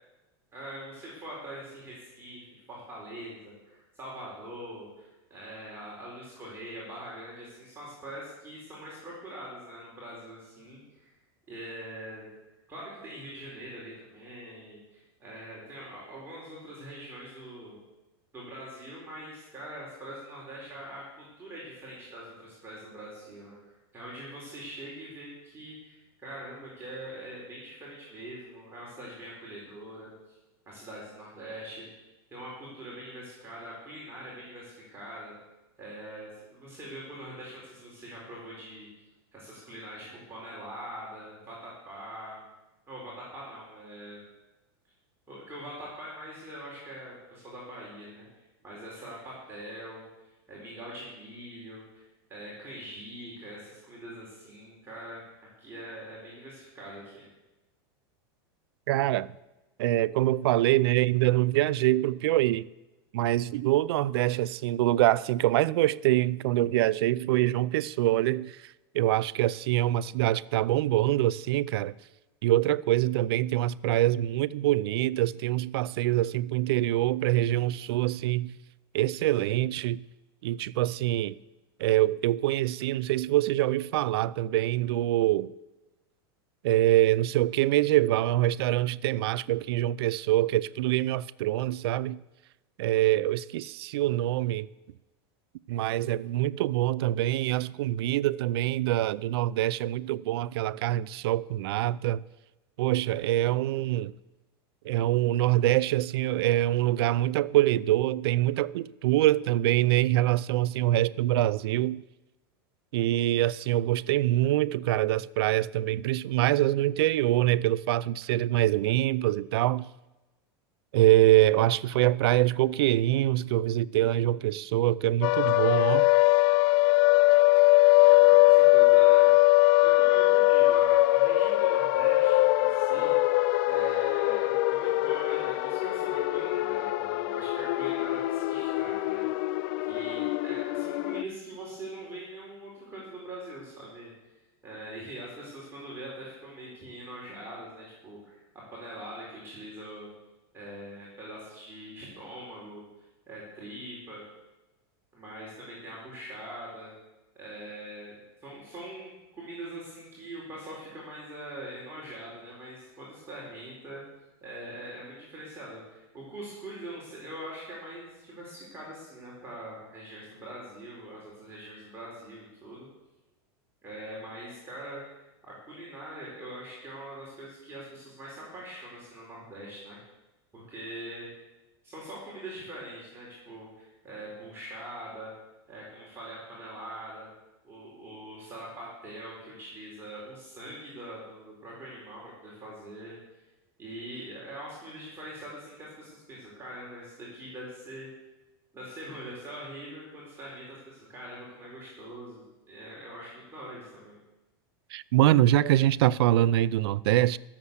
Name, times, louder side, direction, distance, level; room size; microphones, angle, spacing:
voice 1, 0.5-11.1 11.5-12.3 12.7-17.8 18.3-23.6 23.9-30.4 30.7-35.3 35.8-38.9 39.3-42.4 42.9-44.2 45.3-52.0 52.3-55.2 55.6-57.3 128.0-129.5 129.8-133.1 133.7-139.2 139.8-144.1 144.6-150.1 150.5-152.8 153.3-154.2 155.1-156.9 157.3-164.0 164.4-172.9 173.8-180.0 180.5-181.3 181.8-185.3 185.7-187.3 187.6-193.2 193.8-198.1 198.7-204.1, right 1 dB, 20° right, 4.4 m, -43 dB
voice 2, 58.9-59.3 59.8-62.7 63.1-68.5 68.9-71.9 72.4-78.5 78.9-80.0 80.4-81.4 81.8-85.5 86.6-92.2 92.8-94.7 95.7-102.2 102.8-104.1 104.8-112.0 112.9-119.9 120.9-126.1 204.9-207.4, right 14 dB, 75° right, 0.4 m, -24 dB
sound 1, 125.2-141.2, left 20 dB, 60° left, 0.4 m, -22 dB
13.0 x 7.3 x 8.2 m
supercardioid pair, 135°, 13 cm